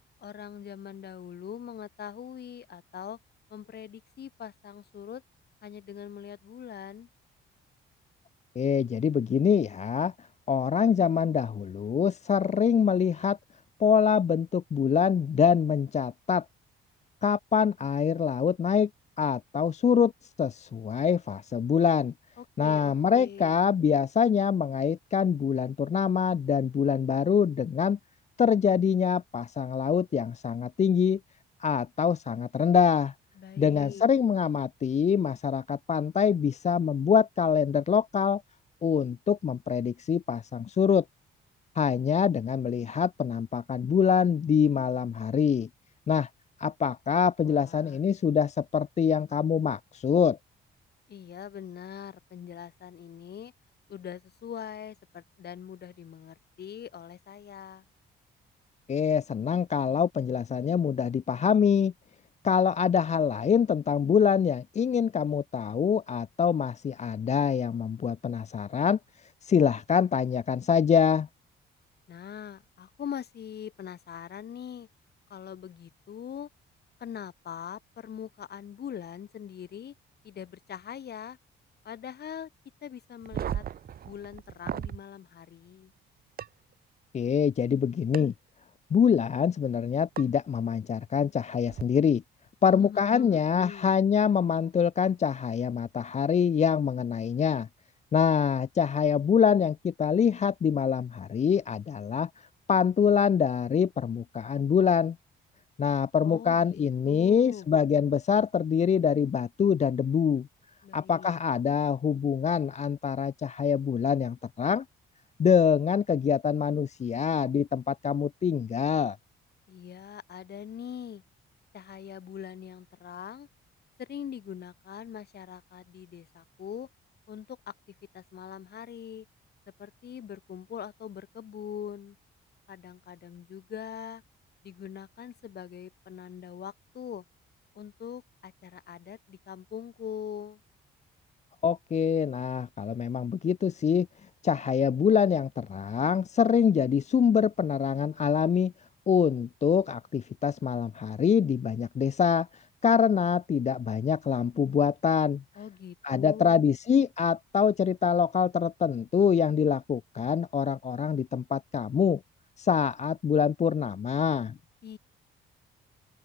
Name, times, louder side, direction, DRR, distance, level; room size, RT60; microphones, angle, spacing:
voice 1, 0.2-3.2 3.5-5.2 5.6-7.1 22.4-23.6 33.4-34.0 47.4-48.0 51.1-53.5 53.9-57.8 72.1-74.9 75.3-76.5 77.0-79.9 80.2-81.4 81.8-82.5 82.8-83.6 84.0-85.9 92.6-93.9 106.2-107.7 110.8-111.3 119.7-121.2 121.7-123.5 124.0-126.9 127.3-127.7 128.1-129.3 129.8-132.2 132.7-134.2 134.6-137.2 137.7-140.6 155.5-156.7 164.8-165.0, left 9 dB, 55° left, 1.7 m, -42 dB
voice 2, 8.6-13.4 13.8-16.5 17.2-18.9 19.2-20.1 20.4-22.1 22.6-28.0 28.4-31.2 31.6-33.1 33.6-38.4 38.8-41.0 41.8-45.7 46.1-46.3 46.6-50.4 58.9-61.9 62.4-71.3 87.1-88.3 88.9-92.2 92.6-97.7 98.1-105.2 105.8-110.5 110.9-114.8 115.4-119.2 141.6-144.1 144.4-148.7 149.1-155.4 156.0-162.2 162.6-164.6, left 7 dB, 35° left, 0.5 m, -25 dB
sound 1, 83.2-85.0 86.4-86.5 88.1-88.2 90.2-90.3 91.6-91.8, right 9 dB, 50° right, 0.7 m, -35 dB
open air
cardioid pair, 90°, 20 cm